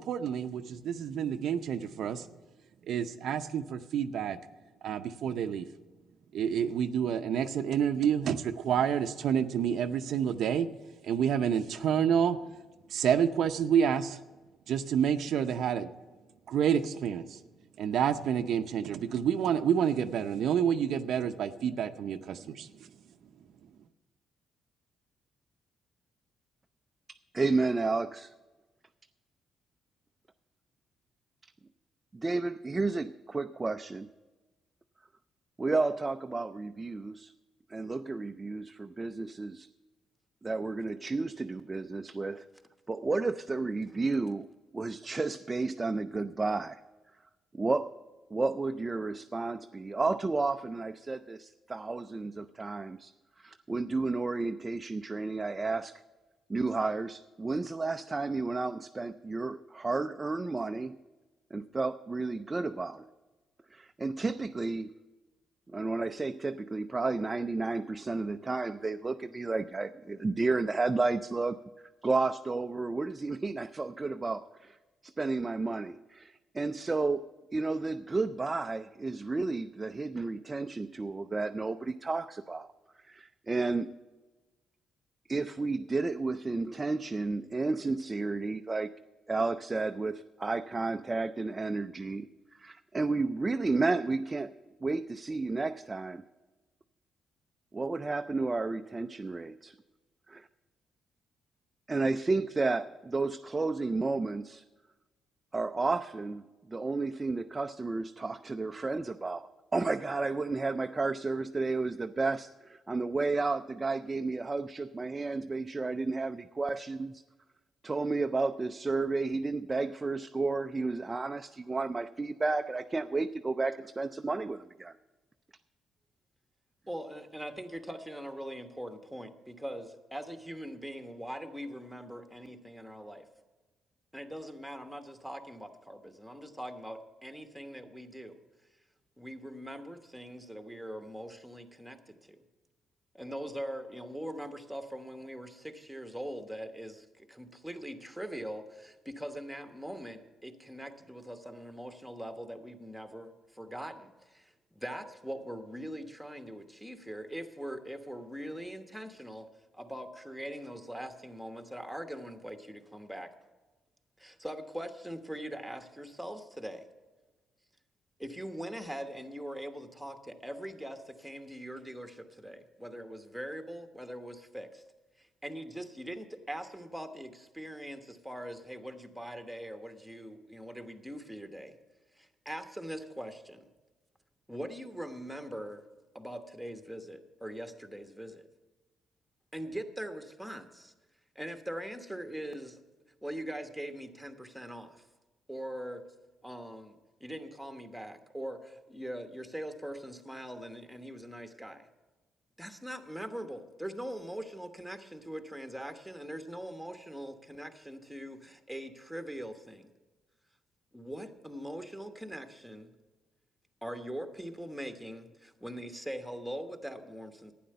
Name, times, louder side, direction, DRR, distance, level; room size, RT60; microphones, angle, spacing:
voice 1, 0.0-2.3 2.9-4.4 4.8-5.7 6.3-10.7 11.0-12.4 12.9-14.2 14.7-15.9 16.5-17.4 17.8-22.7, right 8 dB, 70° right, 9 dB, 0.6 m, -28 dB
voice 2, 27.3-28.3 32.1-34.1 35.6-37.3 37.7-39.7 40.4-42.5 42.9-44.5 44.7-46.8 47.5-47.9 48.3-53.1 53.4-55.9 56.5-61.0 61.5-63.0 63.7-64.9 65.7-71.6 72.0-74.8 75.0-77.3 77.5-82.7 83.1-83.9 85.3-88.9 89.3-92.3 92.6-94.5 94.8-96.2 97.7-99.7 100.3-100.5 101.9-104.6 105.5-117.2 117.8-124.9, right 3 dB, 25° right, 7 dB, 0.4 m, -32 dB
voice 3, 126.9-133.3 134.1-138.4 139.2-142.4 143.1-159.5 159.7-163.3 164.2-166.9 168.2-174.8 175.2-181.8 182.2-183.6 184.5-185.8 186.1-188.5 189.5-190.9 191.3-192.8 193.2-195.0 195.5-196.1 196.4-201.9 202.6-209.9 210.9-212.9 213.8-217.5, equal, ahead, 6 dB, 1.2 m, -42 dB
11.5 x 9.3 x 6.8 m, 1.2 s
cardioid pair, 90°, 0 cm